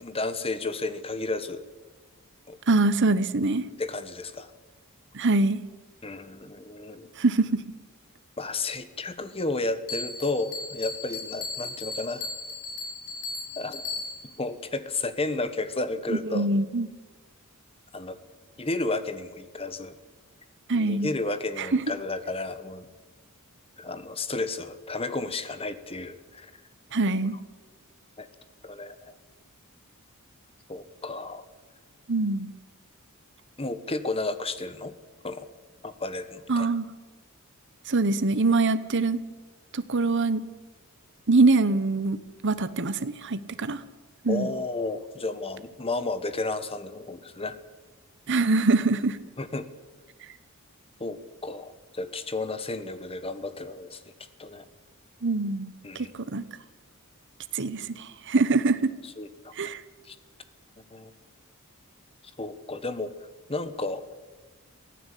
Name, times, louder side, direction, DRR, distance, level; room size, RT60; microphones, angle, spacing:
voice 1, 0.0-1.6 2.5-2.6 3.8-4.5 6.0-7.1 8.4-12.3 13.6-13.8 14.4-16.5 17.9-18.2 18.6-19.9 20.7-22.9 23.8-26.5 28.2-28.3 28.6-29.1 30.7-31.4 33.6-34.9 35.2-35.5 35.8-36.7 44.3-47.5 49.4-49.6 51.0-54.0 54.4-54.6 55.8-56.1 59.2-59.5 60.0-60.2 60.9-61.1 62.4-63.1 63.5-64.0, left 2 dB, 25° left, 12 dB, 1.3 m, -32 dB
voice 2, 2.7-3.6 5.1-5.6 7.2-7.6 16.1-16.9 20.7-21.1 21.7-21.8 26.9-27.4 32.1-32.5 36.5-36.9 37.9-39.2 39.7-40.4 41.3-43.8 44.2-44.5 48.3-49.2 55.2-56.4 57.5-58.9 59.6-59.8, right 3 dB, 55° right, 13 dB, 1.1 m, -24 dB
Bell, 9.9-14.4, left 3 dB, 80° left, 5.7 m, -36 dB
23.5 x 15.0 x 8.5 m, 1.3 s
head